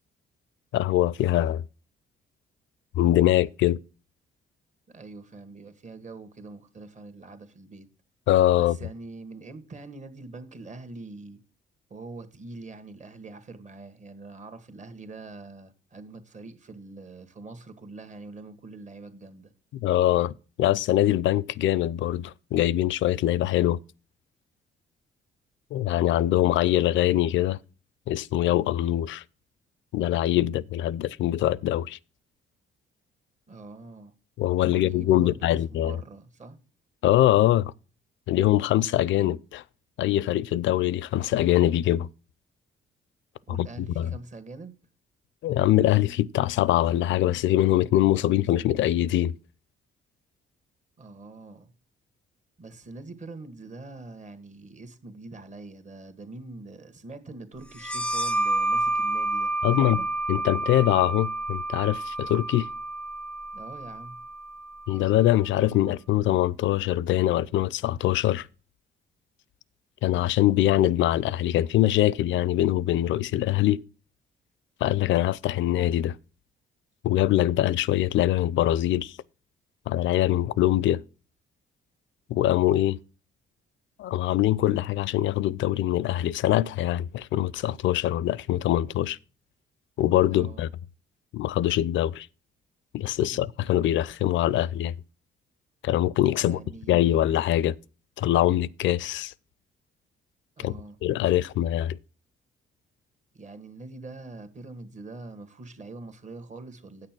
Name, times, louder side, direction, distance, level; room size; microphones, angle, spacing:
voice 1, 0.7-1.6 2.9-3.8 8.3-8.8 19.8-23.8 25.7-27.6 28.1-29.2 29.9-32.0 34.4-36.0 37.0-37.7 38.3-39.6 40.0-42.1 43.5-43.6 44.0-44.1 45.4-49.3 59.6-60.0 60.3-62.7 64.9-68.5 70.0-73.8 74.8-76.1 77.0-79.2 79.9-81.0 82.3-83.0 84.0-89.2 90.0-90.7 91.3-92.3 92.9-94.9 95.8-96.6 96.9-97.7 98.2-99.3 100.6-100.7 101.0-102.0, left 13 dB, 75° left, 0.4 m, -23 dB
voice 2, 4.9-7.9 8.5-11.4 11.9-19.5 33.5-34.1 34.6-36.6 43.5-44.8 51.0-51.7 52.6-60.1 63.5-64.2 90.3-90.7 93.3-93.5 96.4-97.2 100.6-101.0 103.3-107.1, right 3 dB, 35° right, 1.5 m, -44 dB
sound 1, 57.8-65.1, right 2 dB, 5° left, 0.6 m, -29 dB
8.9 x 6.7 x 6.0 m
cardioid pair, 90°, 20 cm